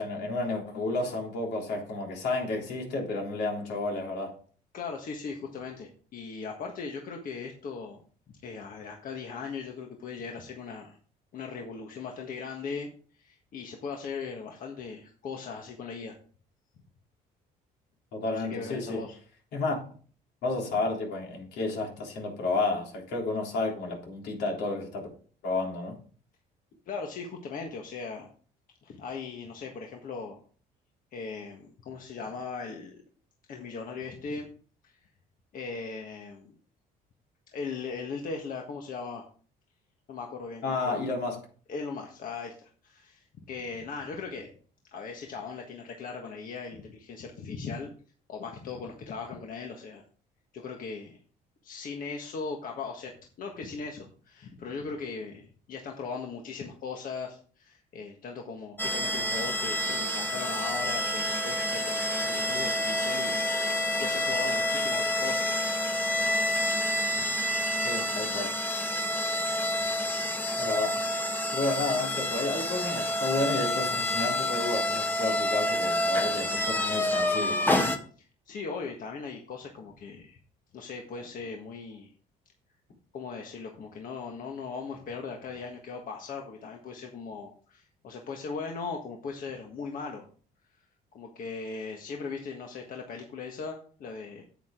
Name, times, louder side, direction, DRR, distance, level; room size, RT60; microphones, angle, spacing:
voice 1, 0.0-4.3 18.1-19.1 19.5-19.8 20.4-25.1 25.4-26.0 40.6-41.4 67.8-68.5 70.6-71.0 71.5-77.8, left 3 dB, 80° left, 0 dB, 3.6 m, -31 dB
voice 2, 4.7-8.0 8.4-11.0 11.3-12.9 13.1-16.2 18.3-19.2 26.9-28.3 28.8-30.4 31.1-33.0 33.5-34.5 34.8-34.9 35.5-36.5 37.5-39.2 40.1-41.0 41.7-44.5 44.9-47.9 48.3-50.0 50.5-51.2 51.6-65.6 67.1-67.3 78.2-80.4 80.7-82.1 83.1-90.2 91.1-94.4, left 5 dB, 55° left, 2 dB, 1.6 m, -39 dB
sound 1, 58.8-78.0, left 1 dB, 10° left, 1.3 m, -28 dB
9.1 x 8.3 x 3.8 m, 0.43 s
cardioid pair, 110°, 17 cm